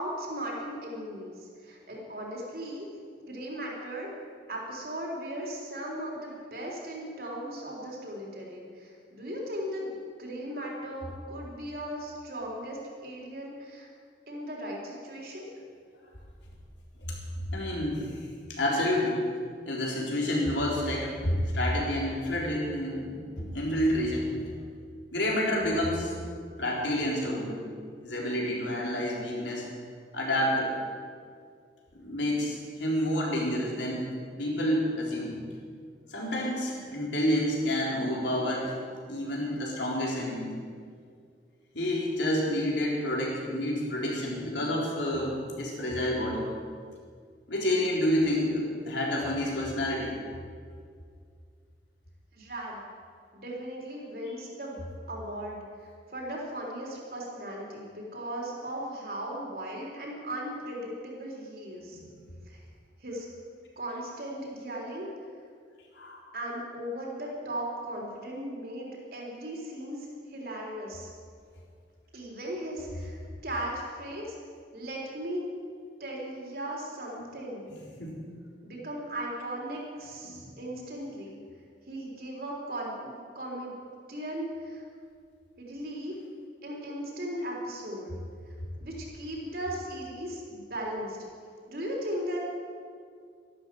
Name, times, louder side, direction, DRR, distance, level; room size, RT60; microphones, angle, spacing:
voice 1, 0.0-2.9 3.3-4.1 4.5-13.9 14.3-15.5 52.3-52.8 53.3-62.0 62.5-62.6 63.0-63.3 63.8-65.1 66.3-71.1 72.1-73.2 73.4-74.4 74.7-75.4 76.0-77.7 78.6-81.4 81.9-83.8 84.1-84.9 85.6-86.1 86.6-88.2 88.5-88.6 88.8-91.2 91.7-92.4, right 1 dB, 55° right, -3 dB, 3.9 m, -37 dB
voice 2, 17.5-18.1 18.5-19.2 19.7-24.3 25.1-26.1 26.6-27.6 28.0-29.7 30.1-30.7 31.9-35.4 36.1-38.7 39.1-40.5 41.7-46.5 47.5-50.2 61.9-62.1 66.0-66.2 78.0-78.2 80.2-80.4, left 1 dB, 90° left, -3 dB, 3.9 m, -29 dB
13.5 x 11.5 x 7.8 m, 2.1 s
head